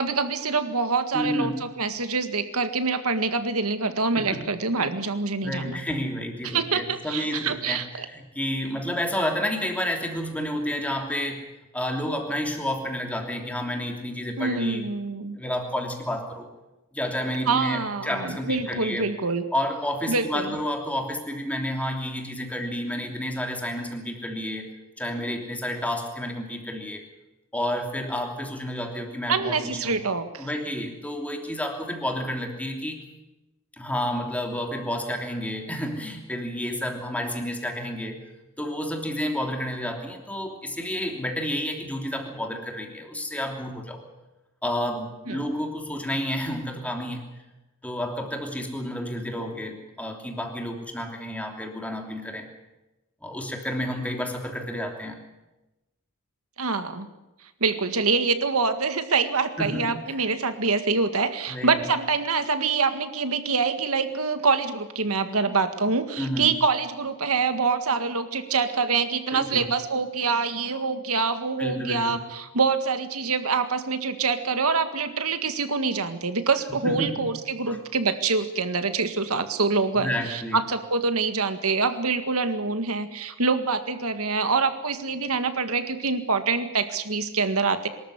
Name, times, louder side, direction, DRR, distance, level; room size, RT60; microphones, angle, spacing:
voice 1, 0.0-5.8 6.5-8.1 14.4-15.4 17.5-19.4 20.1-20.6 29.3-30.5 45.3-45.4 56.6-57.1 57.6-87.9, right 4 dB, 70° right, 9 dB, 1.9 m, -25 dB
voice 2, 1.1-1.6 4.1-4.5 5.4-11.4 11.7-14.8 15.4-16.5 16.9-19.1 19.5-24.7 25.0-27.0 27.5-30.0 30.4-33.0 33.8-38.2 38.6-44.0 44.6-47.3 47.8-52.5 53.2-55.2 59.6-60.2 61.5-61.7 66.2-66.5 69.3-69.7 71.6-72.2 76.8-77.2 77.7-77.8 80.0-80.6, equal, 5° left, 2 dB, 3.1 m, -30 dB
23.5 x 13.5 x 10.0 m, 1.0 s
head